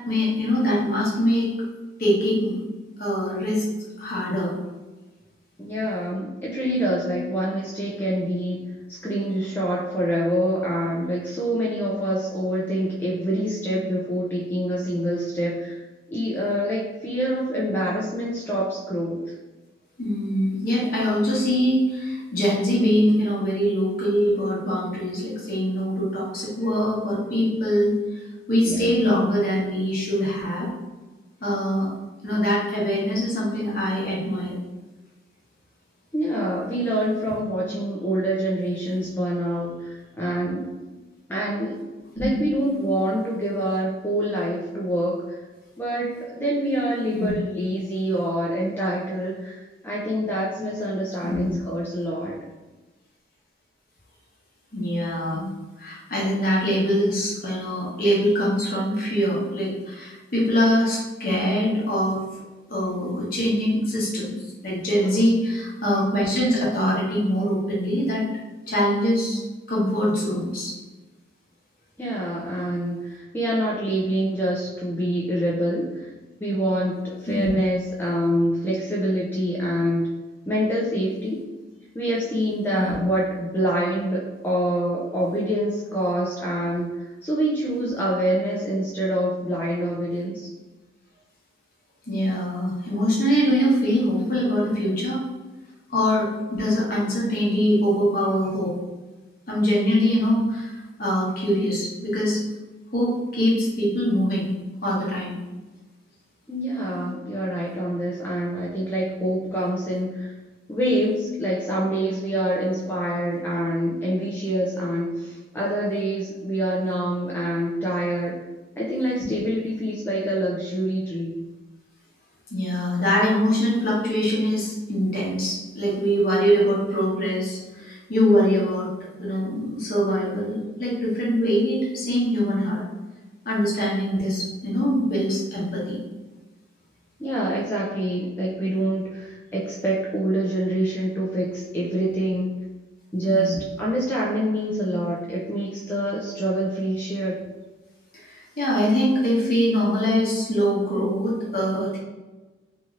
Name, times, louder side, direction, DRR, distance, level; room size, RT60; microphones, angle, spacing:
voice 1, 0.1-1.5 2.0-2.6 3.0-3.6 4.0-4.5 20.0-28.0 28.5-30.7 31.4-31.9 32.2-34.6 42.1-42.4 47.1-47.3 51.2-51.5 54.7-55.5 55.8-62.2 62.7-64.4 64.6-68.2 68.7-69.4 69.7-70.7 77.3-77.5 82.7-83.0 92.1-95.2 95.9-98.8 99.5-100.7 101.0-102.4 102.9-104.5 104.8-105.4 122.5-128.9 129.2-132.8 133.4-136.0 143.2-143.6 148.1-152.0, equal, 50° left, -5 dB, 0.9 m, -23 dB
voice 2, 5.6-8.6 8.9-15.8 16.1-19.4 28.6-29.1 36.1-40.7 41.3-41.8 42.2-45.4 45.8-52.4 65.0-65.3 72.0-76.1 76.4-80.1 80.5-81.5 81.9-90.5 106.5-110.3 110.7-118.4 118.8-121.5 137.2-142.5 143.1-147.4, right 1 dB, 10° left, -6 dB, 0.3 m, -26 dB
2.9 x 2.7 x 2.4 m, 1.2 s
head